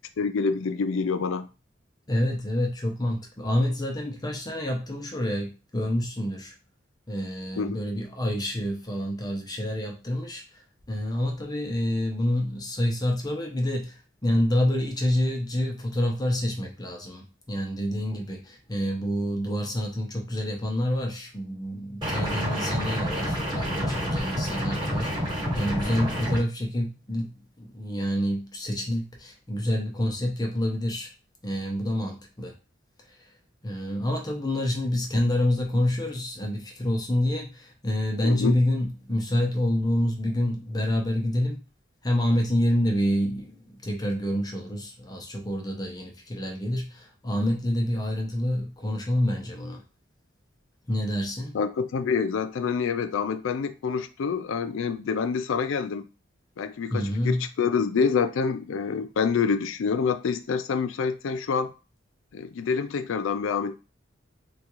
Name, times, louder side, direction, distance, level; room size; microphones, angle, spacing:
voice 1, 0.2-1.5 7.6-7.8 38.2-38.6 51.5-56.1 56.6-61.7 62.3-63.8, left 5 dB, 70° left, 0.4 m, -27 dB
voice 2, 2.1-6.5 7.1-27.3 27.6-31.1 31.4-32.5 33.6-41.6 42.0-49.8 50.9-51.5 56.9-57.4, left 1 dB, 20° left, 0.6 m, -27 dB
sound 1, 22.0-26.4, equal, 25° right, 1.3 m, -28 dB
3.6 x 2.3 x 3.0 m
head